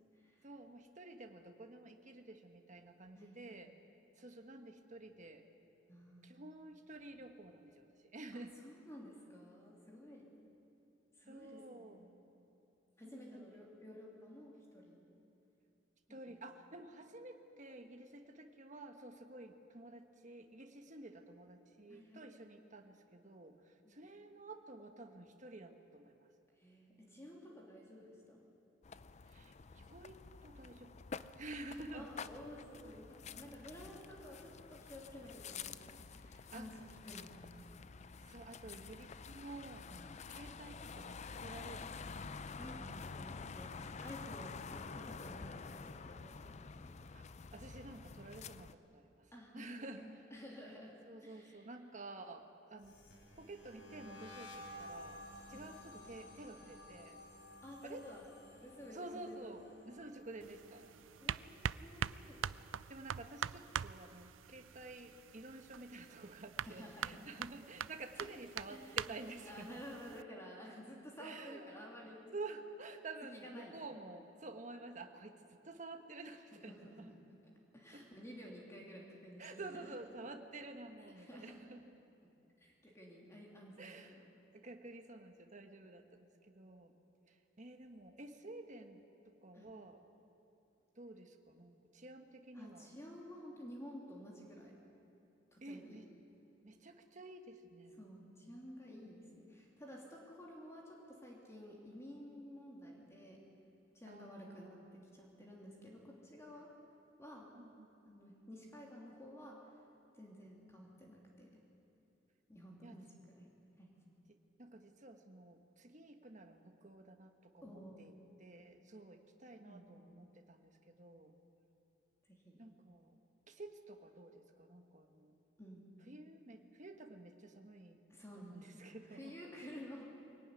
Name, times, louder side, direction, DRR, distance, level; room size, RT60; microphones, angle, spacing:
voice 1, 0.4-3.7 4.2-5.4 6.2-8.6 11.2-12.0 13.0-13.6 16.1-26.3 29.3-30.9 31.4-32.1 32.8-33.0 36.5-36.7 38.2-42.3 42.6-43.3 47.1-47.3 47.5-49.3 49.5-50.2 51.1-53.0 53.4-55.2 55.5-57.2 57.8-58.0 58.9-60.8 62.9-70.2 71.2-71.7 72.3-77.1 77.9-78.1 79.4-82.0 83.8-84.2 84.5-86.9 87.3-90.0 91.0-92.9 95.6-96.1 96.6-98.0 104.1-105.0 107.5-107.9 112.8-113.0 114.3-118.1 118.4-121.3 122.6-123.2 123.5-125.4 126.1-128.0 128.4-129.3, right 2 dB, 40° right, 5 dB, 1.3 m, -51 dB
voice 2, 3.1-3.6 5.9-6.4 8.3-10.3 11.1-12.2 13.0-15.0 16.1-16.4 21.9-22.3 23.8-24.0 26.6-28.5 31.5-37.7 41.6-47.0 49.3-49.9 50.3-51.7 55.5-55.8 57.6-58.3 58.6-59.7 61.2-62.5 66.7-67.4 68.2-68.3 68.7-69.2 69.5-72.3 73.3-73.9 76.5-77.4 77.7-79.9 81.0-81.7 82.6-84.1 89.5-89.7 92.5-94.8 95.5-96.1 98.0-103.5 103.9-106.8 107.2-107.6 108.0-109.6 110.1-111.6 112.5-113.5 113.8-114.0 117.6-118.1 119.6-119.9 122.3-122.6 125.6-125.9 128.1-130.0, equal, 15° left, -2 dB, 3.0 m, -53 dB
sound 1, 28.8-48.7, left 5 dB, 35° left, 0.5 m, -49 dB
sound 2, 52.8-62.0 62.3-62.7 63.0-64.6, left 1 dB, 75° left, 3.8 m, -55 dB
sound 3, 60.4-70.2, right 8 dB, 80° right, 0.4 m, -44 dB
22.5 x 17.5 x 9.8 m, 2.8 s
head